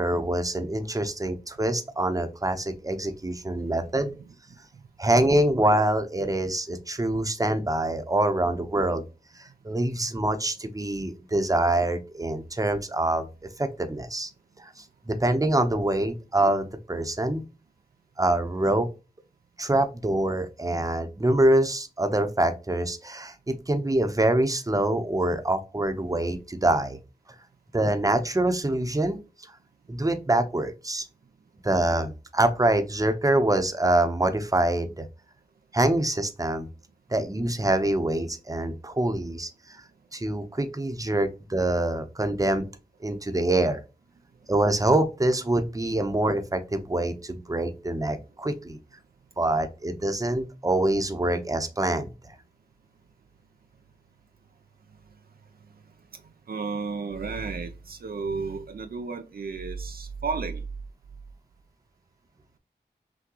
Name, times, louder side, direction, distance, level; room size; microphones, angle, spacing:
voice 1, 0.0-4.1 5.0-9.0 9.6-13.3 13.6-14.3 15.1-17.4 18.2-18.9 19.6-27.0 27.7-29.2 29.9-31.0 31.6-35.0 35.7-36.7 37.1-39.5 40.1-42.7 43.0-43.8 44.5-48.8 49.4-52.1, right 1 dB, 20° right, 0.8 m, -25 dB
voice 2, 3.5-4.3 4.7-4.8 39.1-39.3 40.3-40.4 48.4-48.5 54.9-60.7, right 4 dB, 65° right, 0.5 m, -34 dB
6.0 x 2.2 x 2.9 m
cardioid pair, 45°, 17 cm